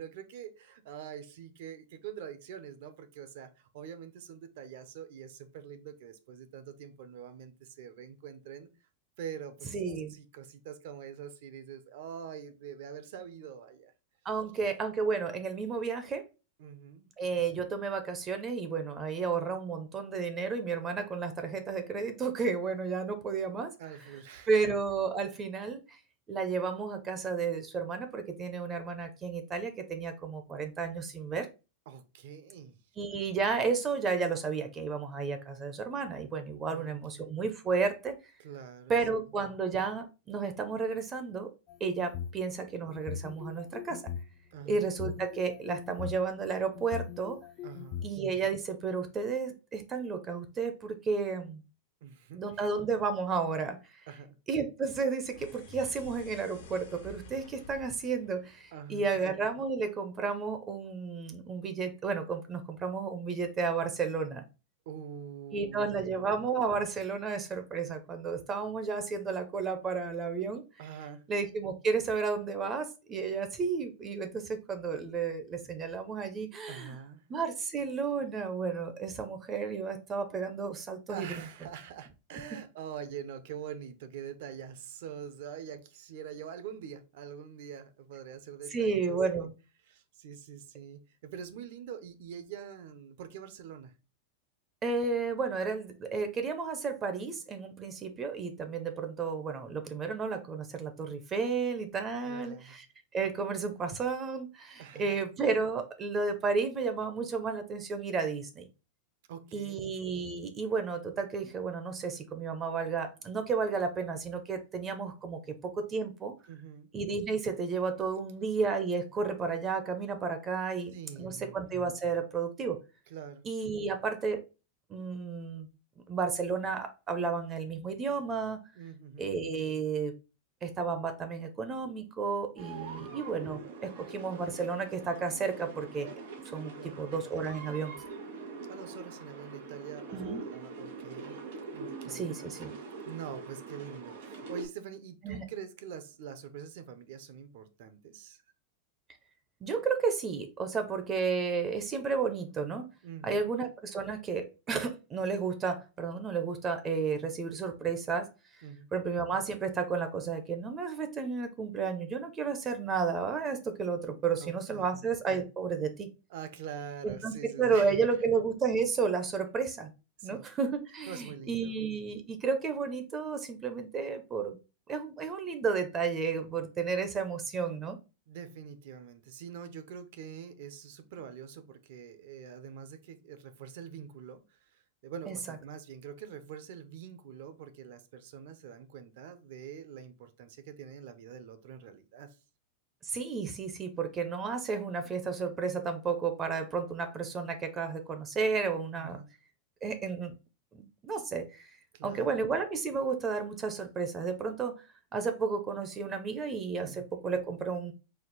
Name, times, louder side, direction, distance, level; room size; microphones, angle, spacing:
voice 1, 0.0-8.7 9.2-9.8 10.1-13.9 16.6-17.1 23.8-24.5 31.9-32.8 36.7-37.3 38.4-39.0 42.8-42.9 44.5-44.8 47.6-48.1 52.0-52.6 54.1-54.4 58.7-59.3 64.9-66.3 70.8-71.3 76.7-77.2 81.1-89.0 89.3-89.5 89.9-94.0 102.2-102.8 104.8-105.2 109.3-109.9 116.5-116.9 120.9-121.6 123.1-123.5 128.8-129.3 132.9-133.2 136.8-137.1 138.7-141.4 141.7-142.4 142.8-148.4 153.0-153.4 157.2-157.3 158.6-158.9 164.4-165.1 166.3-167.9 170.2-170.5 171.1-171.8 178.3-192.4 199.0-199.3 201.9-202.5 206.8-207.1, right 8 dB, 60° right, 0.6 m, -45 dB
voice 2, 9.7-10.1 14.2-16.3 17.2-23.7 24.5-25.8 26.3-31.5 33.0-38.2 38.9-41.5 41.8-44.0 44.7-47.4 48.0-51.6 52.3-53.8 54.5-64.4 65.5-70.6 71.3-77.0 77.3-81.3 88.7-89.5 94.8-102.9 103.1-108.6 109.5-116.3 116.9-122.8 123.4-124.4 124.9-125.7 126.1-128.6 129.2-130.1 130.6-136.1 136.5-137.9 140.1-140.4 142.1-142.7 145.2-145.4 149.6-152.9 153.2-158.3 158.9-166.1 167.0-169.9 170.2-174.6 174.9-178.0 185.3-185.4 193.0-199.2 199.8-200.3 200.7-201.7 202.0-204.7 205.1-207.9, right 5 dB, 20° right, 0.5 m, -32 dB
sound 1, 41.7-42.4 42.9-44.3 44.8-46.1 46.7-48.0, left 9 dB, 40° left, 0.5 m, -39 dB
sound 2, 55.2-59.6, left 1 dB, 85° left, 1.2 m, -51 dB
sound 3, 132.6-144.7, right 4 dB, 80° right, 1.7 m, -43 dB
4.3 x 2.4 x 3.9 m
supercardioid pair, 160°, 0 cm